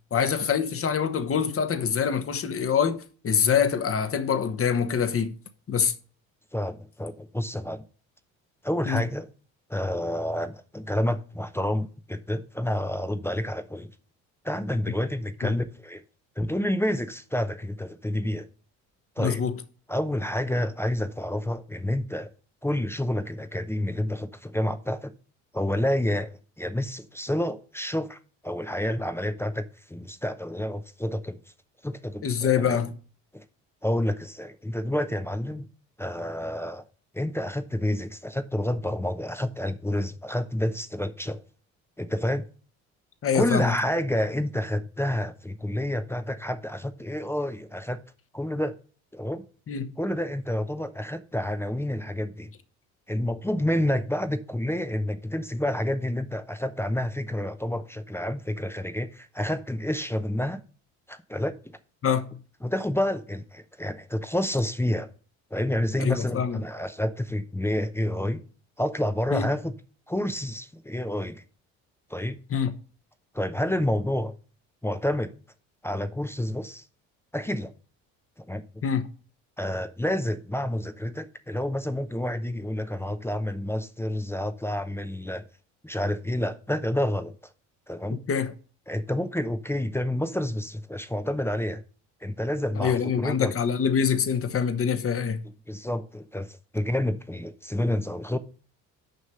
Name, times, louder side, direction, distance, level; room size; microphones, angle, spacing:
voice 1, 0.1-5.3 5.7-5.9 8.9-9.0 15.4-15.5 19.2-19.6 32.2-32.9 43.2-43.7 49.7-49.9 62.0-62.4 66.0-66.6 69.3-69.5 72.5-72.7 78.8-79.1 88.3-88.5 92.8-95.4, left 7 dB, 35° left, 1.2 m, -25 dB
voice 2, 6.5-7.8 8.6-9.3 9.7-13.9 14.4-16.0 16.4-18.5 19.2-19.4 19.9-22.3 22.6-25.1 25.5-28.2 28.4-31.4 31.8-32.8 33.3-33.4 33.8-35.7 36.0-36.8 37.1-41.4 42.0-42.5 43.3-48.0 48.3-48.8 49.1-49.4 50.0-52.5 53.1-60.6 61.1-61.6 62.6-65.1 65.5-68.4 68.8-69.7 70.1-71.4 72.1-72.4 73.3-74.4 74.8-75.3 75.8-76.9 77.3-77.7 78.4-78.6 79.6-85.4 85.8-87.3 87.9-88.2 88.9-91.8 92.2-93.5 95.7-98.4, left 1 dB, 5° left, 0.7 m, -29 dB
6.6 x 5.3 x 6.3 m
supercardioid pair, 70°, 37 cm